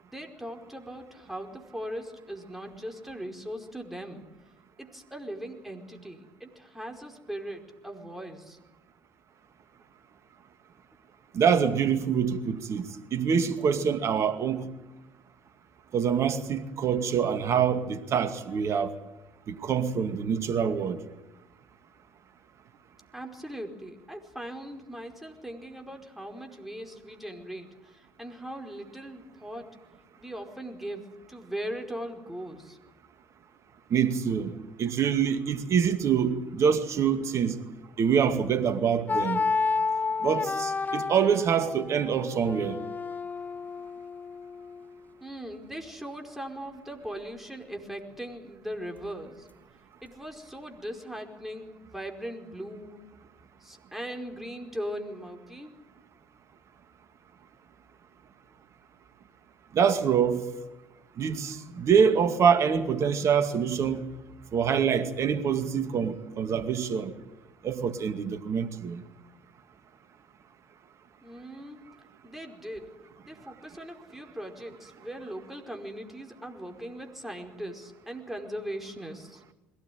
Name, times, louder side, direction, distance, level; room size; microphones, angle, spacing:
voice 1, 0.0-4.2 4.8-8.6 23.1-29.7 30.2-32.8 45.2-49.5 50.0-53.0 53.6-55.8 71.2-71.8 72.2-73.0 73.2-79.4, equal, 5° right, 4.9 m, -39 dB
voice 2, 11.3-14.7 15.9-18.9 19.5-21.0 33.9-34.5 34.8-37.6 38.0-39.4 40.2-42.8 59.7-60.5 61.2-64.1 64.5-67.1 67.6-69.0, right 7 dB, 50° right, 2.2 m, -25 dB
sound 1, 39.1-44.9, left 4 dB, 30° left, 0.7 m, -31 dB
22.0 x 17.5 x 9.5 m
hypercardioid pair, 55°, 6 cm